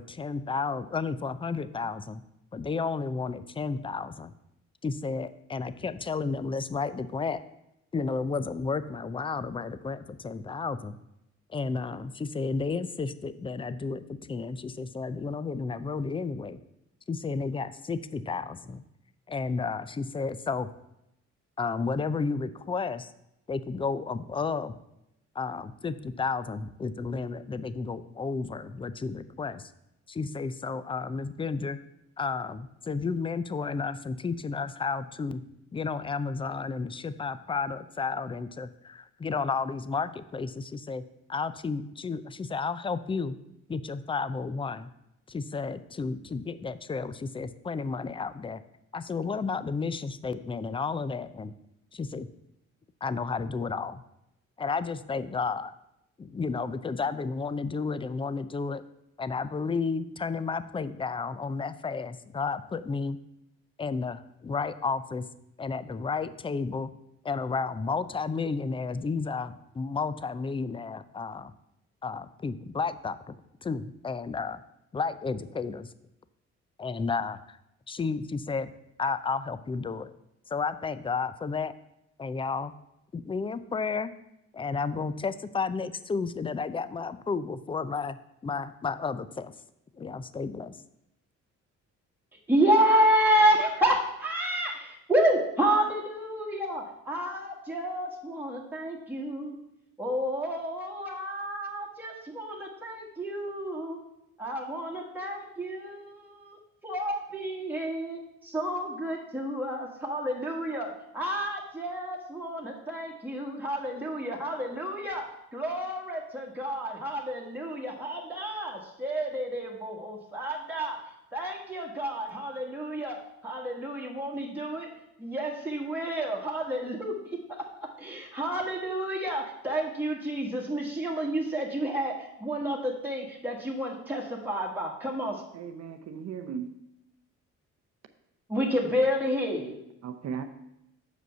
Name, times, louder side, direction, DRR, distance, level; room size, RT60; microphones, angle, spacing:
voice 1, 0.0-2.2 2.5-4.3 4.8-7.4 7.9-11.0 11.5-16.6 17.1-18.8 19.3-20.7 21.6-23.1 23.5-24.7 25.4-29.7 30.1-31.8 32.2-35.4 35.7-41.0 41.3-43.4 43.7-44.9 45.3-48.6 48.9-51.5 51.9-52.3 53.0-54.0 54.6-55.7 56.2-58.8 59.2-63.2 63.8-65.2 65.6-66.9 67.2-71.5 72.0-74.6 74.9-75.9 76.8-77.6 77.9-78.7 79.0-80.1 80.5-81.7 82.2-82.7 83.1-84.1 84.5-88.2 88.4-89.5 89.9-90.8, left 4 dB, 20° left, 14 dB, 0.4 m, -32 dB
voice 2, 92.5-99.6 100.0-104.0 104.4-121.0 121.3-124.9 125.2-135.4 138.5-139.8, right 1 dB, 5° right, -2 dB, 1.4 m, -30 dB
voice 3, 135.5-136.7 140.0-140.4, right 7 dB, 60° right, 7 dB, 0.7 m, -36 dB
6.3 x 5.1 x 6.7 m, 0.83 s
cardioid pair, 90°, 30 cm